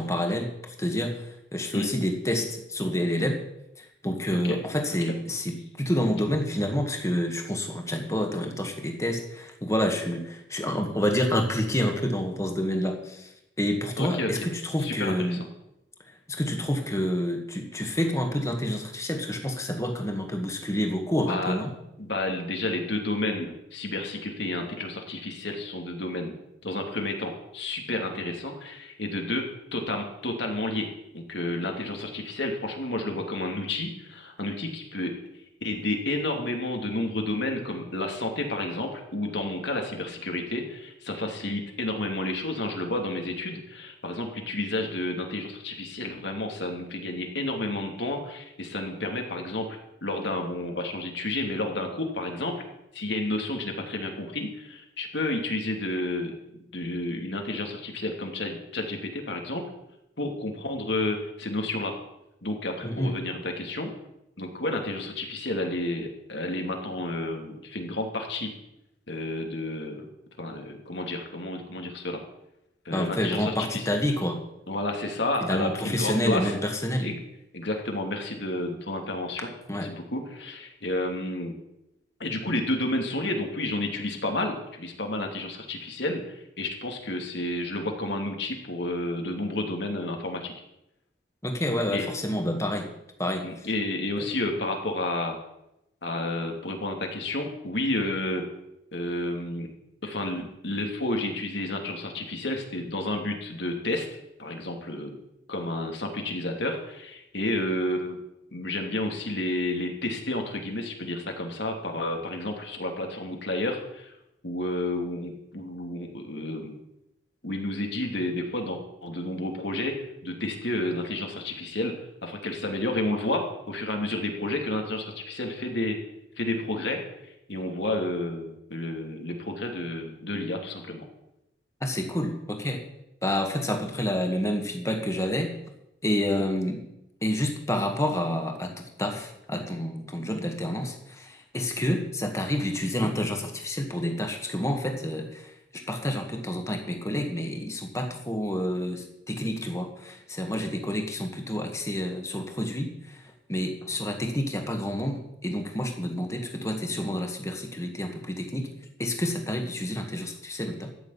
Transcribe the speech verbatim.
en parallèle pour te dire, je fais aussi des tests sur des L L M. Donc, euh, en Ok. fait, c'est c'est plutôt dans mon domaine finalement, parce que je conçois un chatbot, en même temps, je fais des tests. Donc voilà, je, suis- je suis, un- on va dire, impliqué un peu dans, dans ce domaine-là. Et pour Ok, toi, est-ce que ok. tu trouves Super que, intéressant. est-ce que tu trouves que tu, tu fais toi un peu de l'intelligence artificielle? Parce que je pense que ça doit quand même un peu bousculer vos cours, un peu, non? Bah, bah, déjà, les deux domaines, cybersécurité et intelligence artificielle, sont deux domaines, dans un premier temps, super intéressants, et de deux, total- totalement liés. Donc, euh, l'intelligence artificielle, franchement, moi, je le vois comme un outil, un outil qui peut aider énormément de nombreux domaines, comme la santé, par exemple, ou dans mon cas, la cybersécurité. Ça facilite énormément les choses, hein, je le vois dans mes études. Par exemple, l'utilisation de- d'intelligence artificielle, vraiment, ça nous fait gagner énormément de temps, et ça nous permet, par exemple, lors d'un, bon, on va changer de sujet, mais lors d'un cours, par exemple, s'il y a une notion que je n'ai pas très bien compris, je peux utiliser de, de- une intelligence artificielle comme Chat- ChatGPT, par exemple, pour comprendre euh, ces notions-là. Donc après, pour Mhm. revenir à ta question, donc ouais, l'intelligence artificielle, elle est, elle est maintenant, euh, fait une grande partie euh, de, enfin, euh, comment dire, comment, comment dire cela? Euh, Enfin, fait L'intelligence grande partie de ta artificielle, vie, quoi. voilà, c'est ça. Elle a Finalement, pris une grande professionnelle et même place. personnelle. E- Exactement. Merci de, de ton intervention. Ouais. Merci beaucoup. Et, euh, et du coup, les deux domaines sont liés. Donc oui, j'en utilise pas mal. J'utilise pas mal l'intelligence artificielle. Et je pense que c'est, je le vois comme un outil pour euh, de nombreux domaines euh, informatiques. Ok, ouais, ouais, Et, forcément, bah pareil, pareil. et, et aussi euh, par rapport à, à- pour répondre à ta question, oui, euh, euh, enfin, l- les fois où j'ai utilisé les intelligences artificielles, c'était dans un but de test, par exemple, euh, comme un simple utilisateur. Et euh, j'aime bien aussi les, les tester, entre guillemets, si je peux dire ça comme ça, par, euh, par exemple sur la plateforme Outlier, où, euh, où, où, euh, où il nous est dit des, des fois dans, dans de nombreux projets de tester euh, l'intelligence artificielle afin qu'elle s'améliore. Et on le voit au fur et à mesure des projets que l'intelligence artificielle fait des, fait des progrès et on voit euh, le- les progrès de, de l'I A tout simplement. Ah, c'est cool, ok. Bah, en fait, c'est à peu près la- le même feedback que j'avais. Et, euh, et juste par rapport à, à ton taf, à ton, ton job d'alternance, est-ce que ça t'arrive d'utiliser l'intelligence artificielle pour des tâches? Parce que moi, en fait, euh, je partage un peu de temps en temps avec mes collègues, mais ils sont pas trop euh, techniques, tu vois. C'est, moi, j'ai des collègues qui sont plutôt axés euh, sur le produit, mais sur la technique, il n'y a pas grand monde. Et donc, moi, je me demandais, parce que toi, tu es sûrement dans la cybersécurité un peu plus technique, est-ce que ça t'arrive d'utiliser l'intelligence artificielle au taf?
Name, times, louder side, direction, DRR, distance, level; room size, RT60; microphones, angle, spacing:
voice 1, 0.0-3.4 3.8-15.4 16.1-21.7 62.8-63.1 72.9-74.4 75.4-77.1 79.7-79.9 91.4-92.9 93.2-93.7 131.8-132.8 133.2-135.6 136.0-136.8 137.2-158.7 159.0-160.9, left 1 dB, 15° left, 4 dB, 1.9 m, -29 dB
voice 2, 14.0-14.3 14.8-15.4 21.3-21.6 22.0-26.3 26.6-30.9 31.1-35.1 35.6-52.6 52.9-59.6 60.2-61.9 62.4-63.9 64.4-68.5 69.1-70.1 70.4-72.2 72.8-73.8 74.7-76.5 77.0-77.2 77.5-79.5 79.9-81.5 82.2-90.5 91.9-92.1 93.4-95.4 96.0-98.4 98.9-99.7 100.0-104.1 104.4-105.2 105.5-108.2 108.5-114.1 114.4-116.7 117.4-121.9 122.2-126.0 126.4-131.0 136.3-136.4, left 2 dB, 70° left, 2 dB, 2.8 m, -31 dB
14.0 x 6.8 x 9.9 m, 0.86 s
head